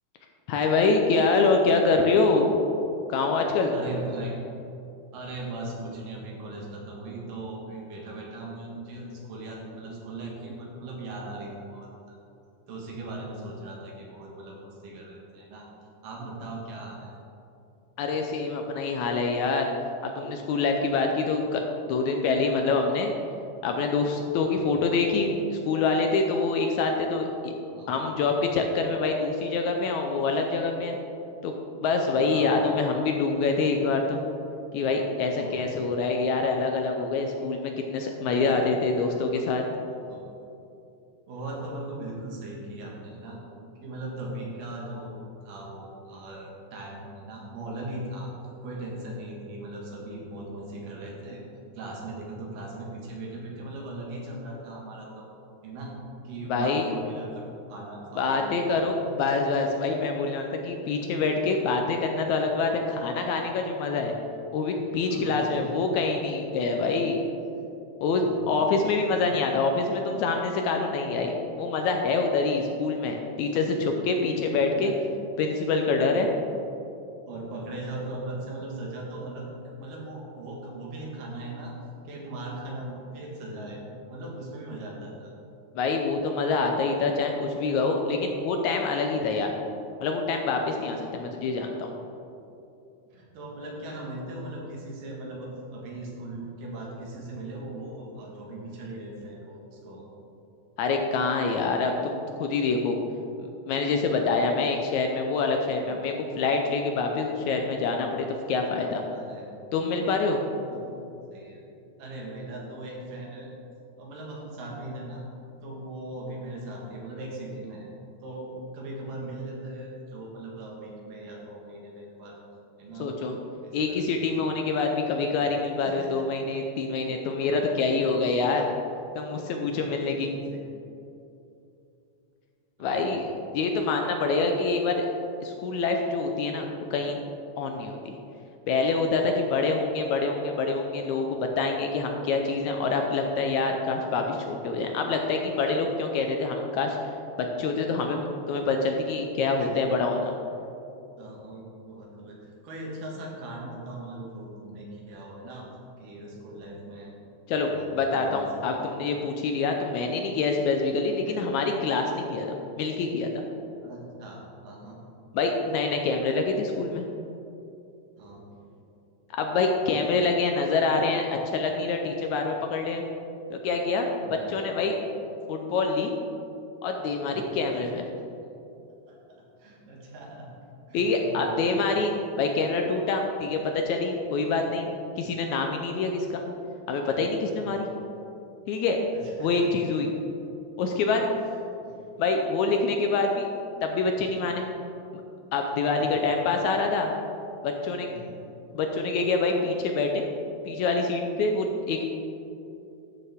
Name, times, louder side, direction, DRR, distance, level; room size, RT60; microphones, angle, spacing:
voice 1, 0.5-2.5 3.1-3.7 18.0-19.7 20.0-23.1 23.6-27.5 27.9-31.0 31.4-31.5 31.8-34.2 34.7-39.6 56.5-56.9 58.2-64.1 64.5-67.2 68.0-74.9 75.4-76.3 85.8-89.5 90.0-91.9 100.8-103.0 103.4-109.1 109.7-110.4 123.0-123.4 123.7-128.7 129.2-130.3 132.8-133.3 133.5-135.1 135.4-137.2 137.6-138.2 138.7-147.1 147.6-148.2 148.5-150.3 157.5-163.4 165.3-167.1 169.4-173.0 173.5-174.1 174.5-175.0 175.5-176.1 176.8-178.0 180.9-184.9 185.2-186.4 186.9-187.9 188.7-189.0 189.4-190.1 190.8-191.3 192.2-193.5 193.8-194.7 195.1-195.2 195.5-197.1 197.6-198.1 198.8-200.2 200.7-202.0, left 4 dB, 75° left, 3 dB, 1.8 m, -26 dB
voice 2, 3.7-4.4 5.1-12.2 12.7-15.7 16.0-17.1 24.4-24.6 27.7-27.9 32.2-32.6 35.3-35.7 38.3-38.6 39.0-39.2 39.9-40.2 41.3-43.4 43.8-48.3 48.6-51.4 51.7-55.3 55.6-55.9 56.2-59.2 65.1-65.9 68.1-68.5 73.7-73.9 74.5-74.9 76.0-76.2 77.3-81.7 82.0-83.8 84.1-85.3 89.4-89.5 91.2-91.4 92.3-92.4 93.1-100.0 105.7-105.9 109.1-109.5 110.7-111.6 112.0-113.5 114.0-115.2 115.6-117.9 118.2-122.4 122.8-123.1 123.6-124.1 125.8-126.1 128.5-128.6 129.6-130.6 132.8-133.2 137.8-138.0 139.5-139.6 149.6-149.8 151.2-155.7 156.0-157.1 157.6-159.1 161.2-161.5 163.8-165.0 168.2-168.4 172.5-172.6 174.2-174.5 177.3-178.3 179.1-180.5 180.9-181.7 184.6-184.8 187.6-187.8 189.1-189.7 191.4-192.0 195.9-196.3 198.1-198.4, right 2 dB, 85° right, -2 dB, 3.2 m, -39 dB
12.5 x 6.7 x 3.5 m, 2.7 s
omnidirectional pair, 3.7 m